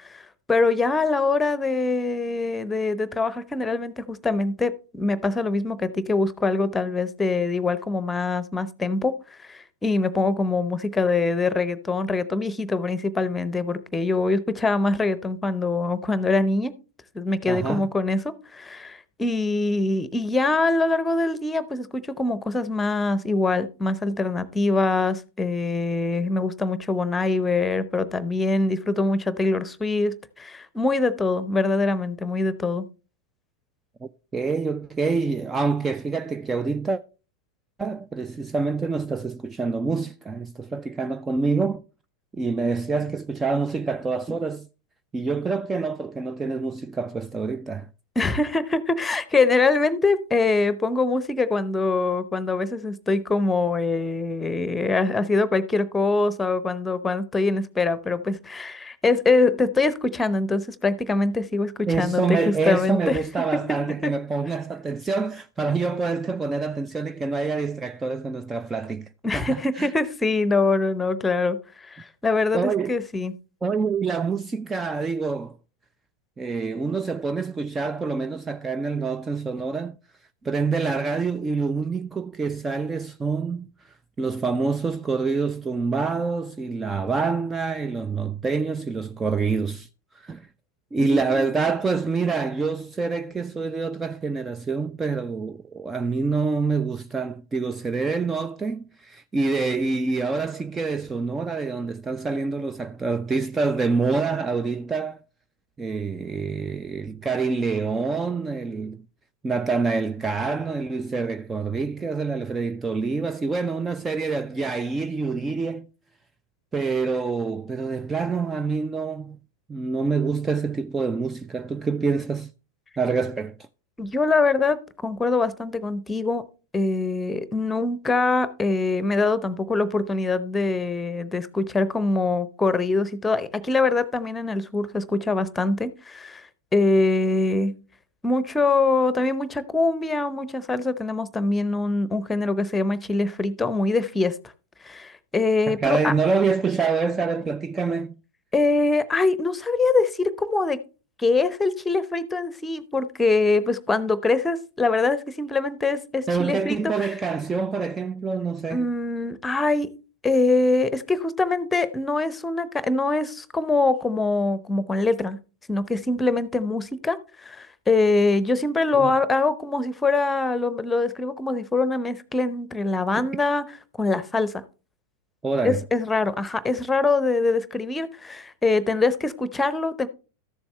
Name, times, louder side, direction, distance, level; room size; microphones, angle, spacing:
voice 1, 0.0-9.1 9.4-16.7 17.1-18.2 18.5-32.9 48.2-63.2 64.0-64.1 69.2-73.3 91.0-91.5 124.0-126.4 126.7-136.5 136.7-137.7 138.2-144.3 144.8-146.1 148.5-150.8 151.2-157.1 158.7-159.9 160.2-165.4 165.7-173.6 174.0-174.6 175.6-180.1, left 3 dB, 10° left, 0.8 m, -23 dB
voice 2, 17.5-17.9 34.0-37.0 37.8-41.8 42.3-44.7 45.1-47.9 61.9-69.9 72.5-73.0 73.6-75.5 76.4-80.0 80.4-89.9 90.1-90.5 90.9-105.2 105.8-109.0 109.4-115.9 116.7-119.4 119.7-122.5 123.0-123.5 145.7-148.2 156.3-158.9 168.9-169.1 173.2-173.3 175.4-175.8, right 4 dB, 15° right, 0.4 m, -26 dB
13.5 x 7.2 x 3.2 m
figure-of-eight pair, 90°, 0 cm